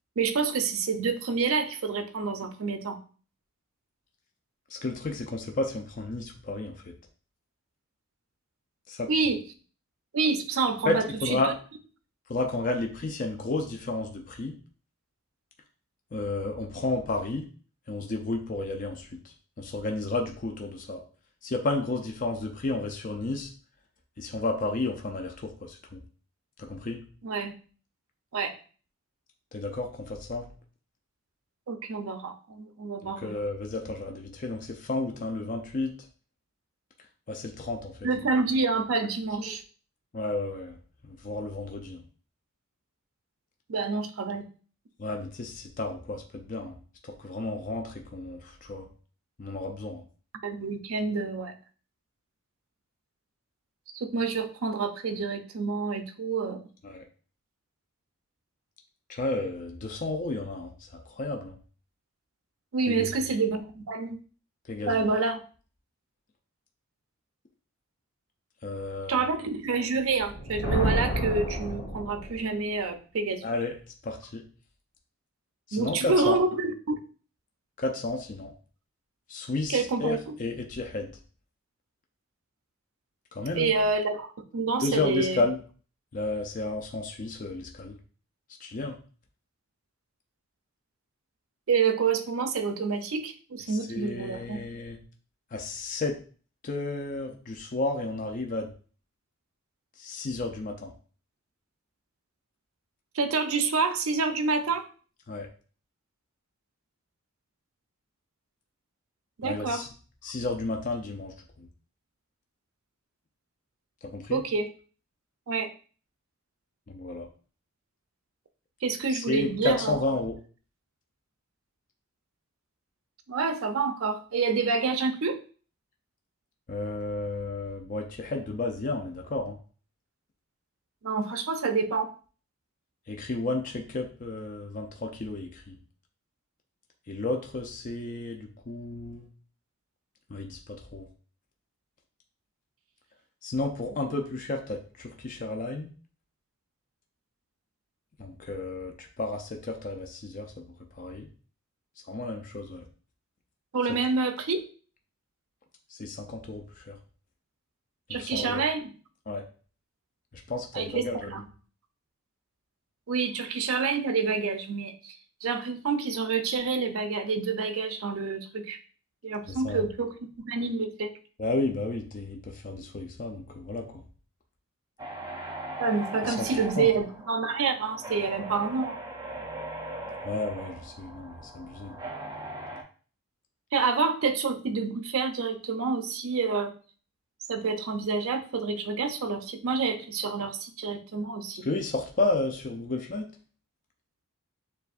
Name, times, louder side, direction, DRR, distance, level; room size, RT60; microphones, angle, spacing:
voice 1, 0.2-3.0 9.1-9.4 10.1-11.5 27.2-27.5 28.3-28.5 31.7-33.3 38.0-39.6 43.7-44.4 50.4-51.5 53.9-56.6 62.7-64.2 64.9-65.4 69.1-73.4 75.7-77.0 79.7-80.4 83.6-84.3 84.5-85.4 91.7-94.6 103.1-104.9 109.4-109.9 114.3-114.7 115.5-115.7 118.8-120.0 123.3-125.4 131.0-132.1 153.7-154.6 158.1-158.9 160.7-161.4 163.1-168.8 169.2-171.1 175.8-179.0 183.7-186.7 187.5-191.7, right 4 dB, 85° right, 8 dB, 0.6 m, -28 dB
voice 2, 4.7-6.9 8.9-9.1 10.8-11.5 12.3-14.5 16.1-17.4 17.9-21.0 21.4-23.5 24.2-26.0 26.6-27.0 29.5-30.5 33.0-35.9 37.3-37.9 39.5-39.6 40.1-40.8 41.0-42.0 45.0-46.8 47.0-48.9 49.4-50.0 56.8-57.0 59.1-61.5 62.9-63.1 64.7-65.1 68.6-69.3 73.4-73.7 74.0-74.4 75.7-76.4 77.8-78.5 79.3-81.2 83.3-83.7 84.8-85.6 86.1-87.9 88.6-89.0 93.7-95.0 95.5-96.2 96.6-98.7 100.0-100.9 105.3-105.5 109.4-109.9 110.2-111.7 114.0-114.4 116.9-117.3 119.1-120.3 126.7-129.6 133.1-135.8 137.1-139.2 140.3-141.0 143.4-145.9 148.2-150.6 151.0-151.3 152.1-152.8 155.9-157.0 158.2-158.6 159.3-159.5 160.5-161.3 169.5-169.8 171.4-174.0 176.2-176.4 176.8-176.9 180.2-182.0 191.6-193.3, left 2 dB, 40° left, 3 dB, 0.5 m, -32 dB
Thunder, 70.1-72.6, equal, 55° left, 1.4 m, -30 dB
sound 1, 175.0-182.8, right 2 dB, 15° right, 0.6 m, -39 dB
6.8 x 2.5 x 2.4 m, 0.39 s
head